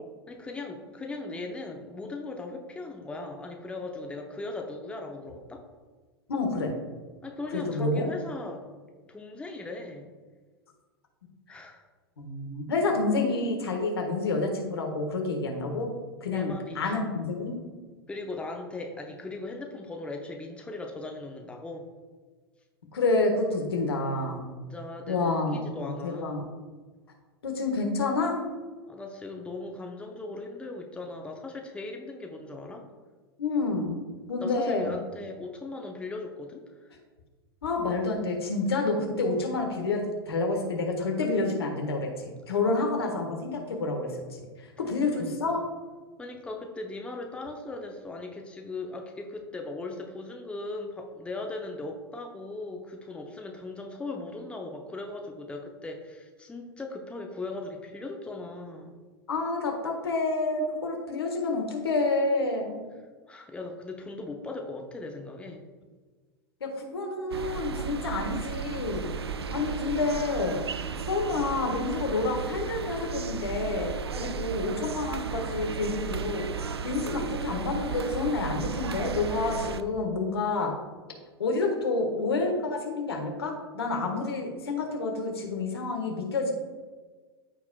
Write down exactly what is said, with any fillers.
아니 그냥 그냥 얘는 모든 걸 다 회피하는 거야. 아니 그래가지고 내가 그 여자 누구야라고 물어봤다. 어, 그래. 아니 그냥 그래서 자기 뭐, 회사 동생이래. 음, 회사 동생이 자기가 민수 여자친구라고 그렇게 얘기한다고? 내 그냥 말이. 아는 동생이? 그리고 나한테 아니 그리고 핸드폰 번호를 애초에 민철이라 저장해 놓는다고. 그래, 그것도 웃긴다. 진짜 내가 웃기지도 와, 않아. 대박. 너 지금 괜찮아? 아, 나 지금 너무 감정적으로 힘들고 있잖아. 나 사실 제일 힘든 게 뭔 줄 알아? 응, 나 사실 뭔데? 얘한테 오천만 원 빌려줬거든? 아, 말도 안 돼. 진짜? 너 그때 오천만 원 빌려달라고 했을 때 내가 절대 빌려주면 안 된다고 그랬지. 결혼하고 나서 한번 생각해보라고 그랬었지. 그거 아니, 빌려줬어? 그러니까 그때 네 말을 따랐어야 됐어. 아니 걔 지금 아 걔 그때 막 월세 보증금 바- 내야 되는데 없다고 그 돈 없으면 당장 서울 못 온다고 막 그래가지고 내가 그때 진짜 급하게 구해가지고 걔 빌려줬잖아. 아, 답답해. 그거를 빌려주면 어떡해. 야 나 근데 돈도 못 받을 것 같아 내 생각에. 야, 그거는 진짜 아니지. 아니, 근데, 설마, 민수가 너랑 살면서 사귀었는데, 그리고 오천만 원까지 빌리고, 민수가 그렇게 안 받는데 그런 애 아닐 텐데? 너가 지금 뭔가, 어디서부터 오해가 생긴 게 아닐까? 난 아무리 생각해봐도 지금 이 상황이 믿겨지,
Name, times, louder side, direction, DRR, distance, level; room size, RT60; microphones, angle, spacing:
voice 1, 0.3-5.7 7.2-8.7 9.1-10.1 11.5-11.8 16.3-17.0 18.1-21.8 24.7-26.5 28.9-32.8 34.4-36.9 45.2-45.6 46.2-59.0 63.3-65.6 69.7-69.8 70.7-70.9 71.3-71.5 74.1-74.5, left 2 dB, 10° left, 3 dB, 0.8 m, -38 dB
voice 2, 6.3-6.7 7.5-8.0 12.2-15.9 16.2-17.6 22.9-24.5 25.1-26.5 27.4-28.4 33.4-34.0 34.3-35.0 37.6-45.6 59.3-62.8 66.6-69.1 69.5-70.6 71.0-80.7 81.4-86.5, left 3 dB, 70° left, 2 dB, 1.5 m, -29 dB
sound 1, 67.3-79.8, right 6 dB, 80° right, 0.4 m, -34 dB
14.0 x 4.7 x 2.3 m, 1.4 s
figure-of-eight pair, 90°, 13 cm